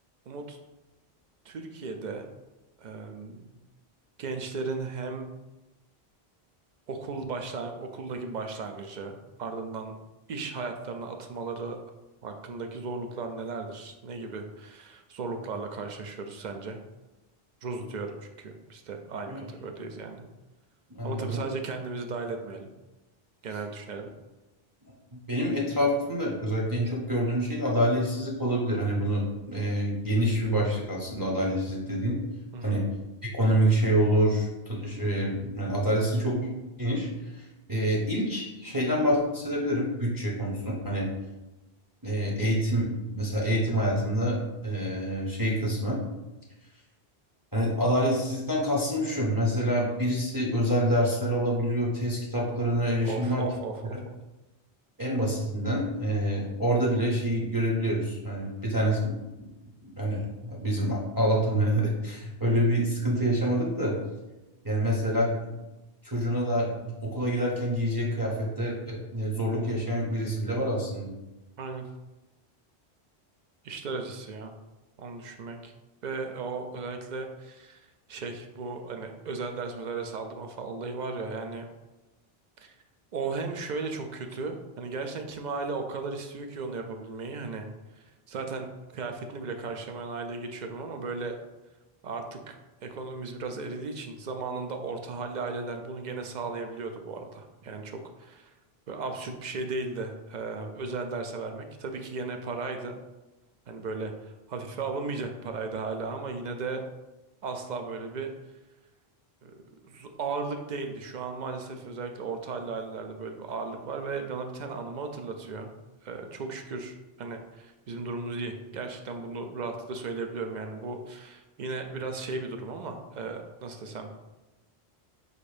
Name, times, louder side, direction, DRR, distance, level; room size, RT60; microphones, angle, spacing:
voice 1, 0.3-0.6 1.4-2.3 2.8-3.5 4.2-5.3 6.9-9.9 10.3-11.8 12.2-16.8 17.6-20.2 21.0-22.7 23.4-24.1 32.5-32.8 53.0-54.2 71.6-71.9 73.6-74.5 75.0-75.7 76.0-81.7 82.6-82.8 83.1-87.7 88.0-91.4 92.0-98.5 98.9-103.0 103.7-106.8 107.4-108.3 109.4-109.6 109.8-115.7 116.0-124.1, right 4 dB, 55° right, 5 dB, 0.5 m, -36 dB
voice 2, 21.0-21.4 25.3-29.2 29.5-32.2 32.6-32.8 33.2-36.5 36.8-37.1 37.7-41.1 42.0-46.0 47.5-53.5 55.0-59.1 60.0-63.9 64.6-65.5 66.0-71.1, equal, 20° right, -4 dB, 0.7 m, -27 dB
4.2 x 2.6 x 4.8 m, 1.0 s
omnidirectional pair, 1.1 m